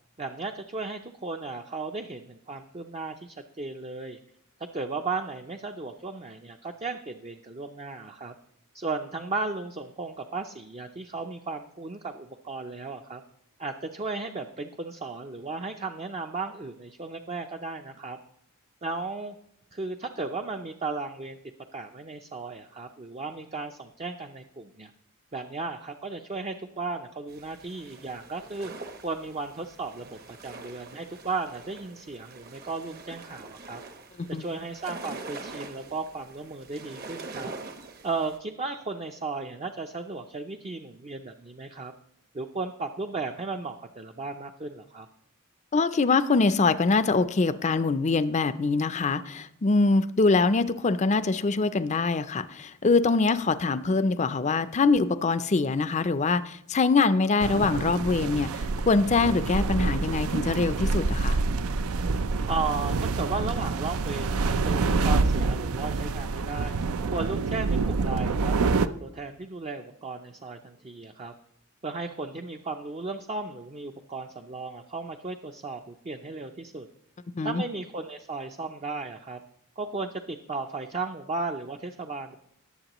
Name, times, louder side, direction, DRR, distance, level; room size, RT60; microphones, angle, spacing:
voice 1, 0.2-4.2 4.6-8.3 8.7-13.2 13.6-18.2 18.8-19.3 19.7-21.4 21.7-24.9 25.3-28.7 29.0-33.8 34.4-37.5 38.0-41.9 42.3-45.1 62.5-66.8 67.1-71.3 71.8-76.9 77.4-79.4 79.8-82.4, right 3 dB, 30° right, 5 dB, 0.5 m, -35 dB
sound 1, 27.3-38.4, right 3 dB, 45° right, 0.9 m, -44 dB
voice 2, 45.7-61.4 77.3-77.6, left 3 dB, 30° left, 13 dB, 0.5 m, -24 dB
sound 2, 57.4-68.9, right 3 dB, 75° right, 0.5 m, -27 dB
19.0 x 7.3 x 3.0 m, 0.75 s
head